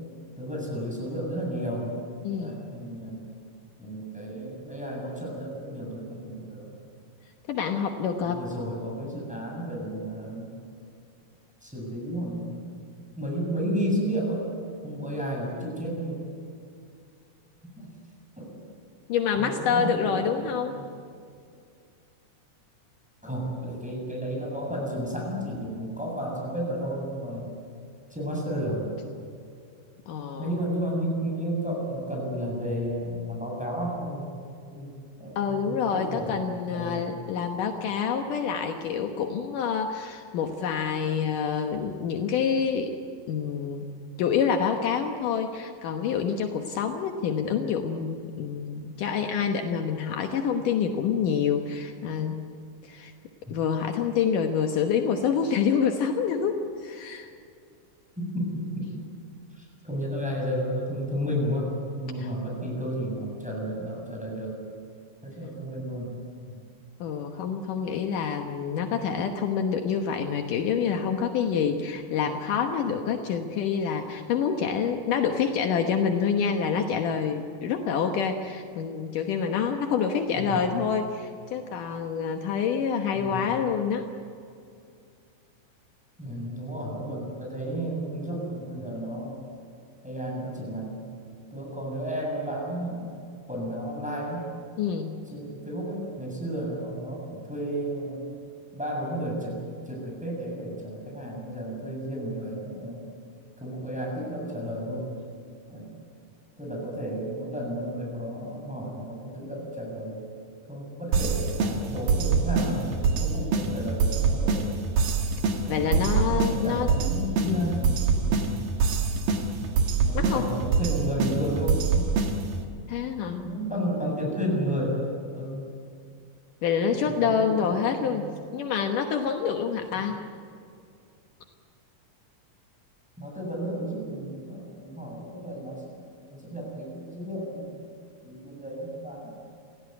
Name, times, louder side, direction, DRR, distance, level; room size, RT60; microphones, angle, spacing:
voice 1, 0.4-1.9 2.4-3.2 3.8-6.7 8.2-10.6 11.6-12.6 13.2-14.5 14.8-16.2 17.8-17.9 18.4-18.5 19.4-20.9 23.2-27.5 28.1-28.8 30.4-34.4 34.8-34.9 35.2-37.1 47.5-47.6 58.2-58.9 59.5-61.7 62.0-64.6 65.2-66.2 66.5-66.6 80.3-80.7 83.1-83.5 86.2-89.4 90.0-91.1 91.5-93.2 93.4-94.4 95.3-98.2 98.7-99.6 99.8-103.0 103.6-105.1 105.7-105.9 106.6-110.2 110.7-114.6 115.7-118.6 120.0-122.1 123.4-125.0 125.3-125.6 126.8-128.3 133.2-136.0 136.3-137.9 138.2-139.3, right 1 dB, ahead, -2 dB, 7.4 m, -32 dB
voice 2, 2.2-2.6 7.5-8.4 19.1-20.8 30.1-30.5 35.4-42.9 43.3-43.9 44.2-52.4 52.8-53.1 53.5-57.3 62.2-62.3 67.0-84.1 94.8-95.2 115.7-116.9 117.4-117.8 120.1-120.5 122.9-123.5 126.6-128.2 128.5-130.2, left 7 dB, 70° left, 4 dB, 2.7 m, -27 dB
sound 1, 111.1-122.6, right 4 dB, 80° right, 3.6 m, -25 dB
28.0 x 17.0 x 9.6 m, 2.4 s
omnidirectional pair, 4.0 m